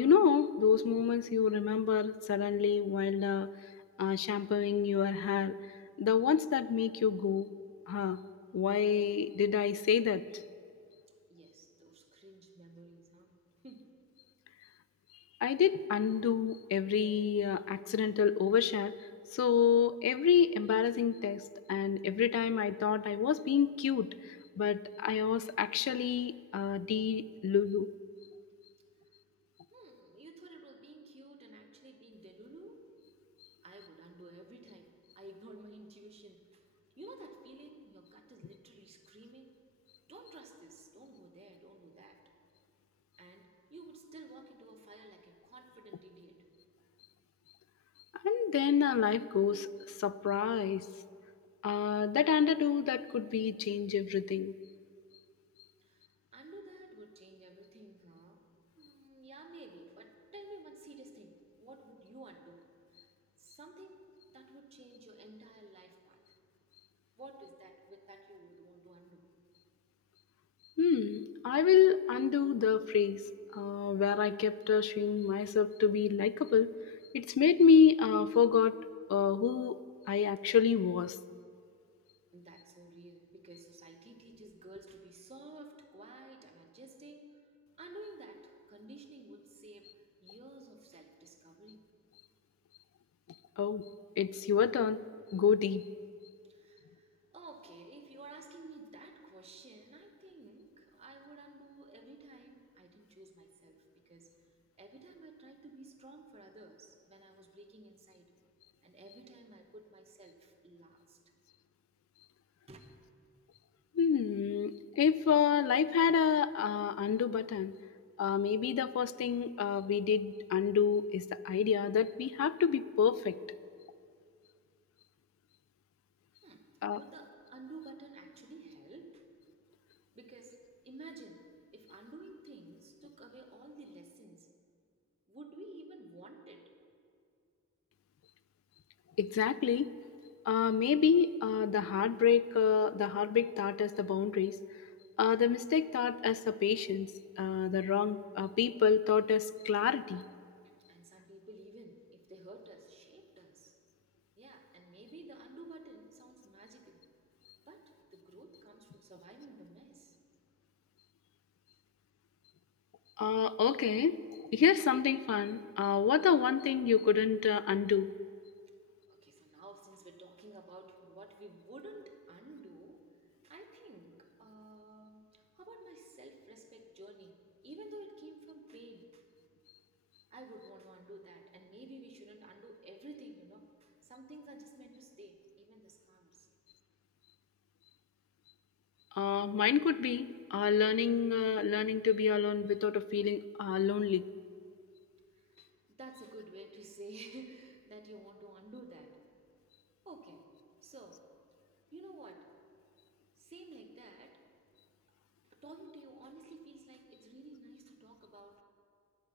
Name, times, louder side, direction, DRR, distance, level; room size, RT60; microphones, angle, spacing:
voice 1, 0.0-3.5 4.0-5.6 6.0-7.5 7.9-8.2 8.5-10.2 15.4-18.9 19.3-27.9 48.2-49.7 50.0-50.9 51.6-54.5 70.8-73.3 73.5-76.7 77.1-78.7 79.1-79.8 80.1-81.2 93.6-93.8 94.2-95.0 95.3-95.9 113.9-117.7 118.2-123.4 126.8-127.0 139.2-139.9 140.5-144.6 145.2-147.1 147.4-150.2 163.2-168.1 189.1-194.3, left 7 dB, 90° left, 18 dB, 0.3 m, -28 dB
voice 2, 11.3-13.3 13.6-14.0 29.7-32.9 33.6-36.7 37.0-39.6 40.1-42.2 43.2-46.4 55.8-56.0 56.3-58.4 58.8-62.6 62.9-63.1 63.4-64.0 64.3-66.2 67.2-69.3 82.3-87.5 87.8-91.8 96.4-104.3 104.8-108.3 108.8-111.2 112.7-112.9 126.4-126.6 126.9-129.2 130.1-130.6 130.8-131.5 131.7-134.5 135.3-136.7 150.9-153.8 154.4-157.0 157.7-157.8 158.1-160.2 169.1-173.0 173.4-177.4 177.6-179.2 180.3-186.5 195.3-199.2 200.0-200.4 200.8-201.2 201.9-202.5 203.4-204.4 205.4-208.6, right 2 dB, 30° right, 5 dB, 0.9 m, -53 dB
10.5 x 8.0 x 6.8 m, 2.3 s
head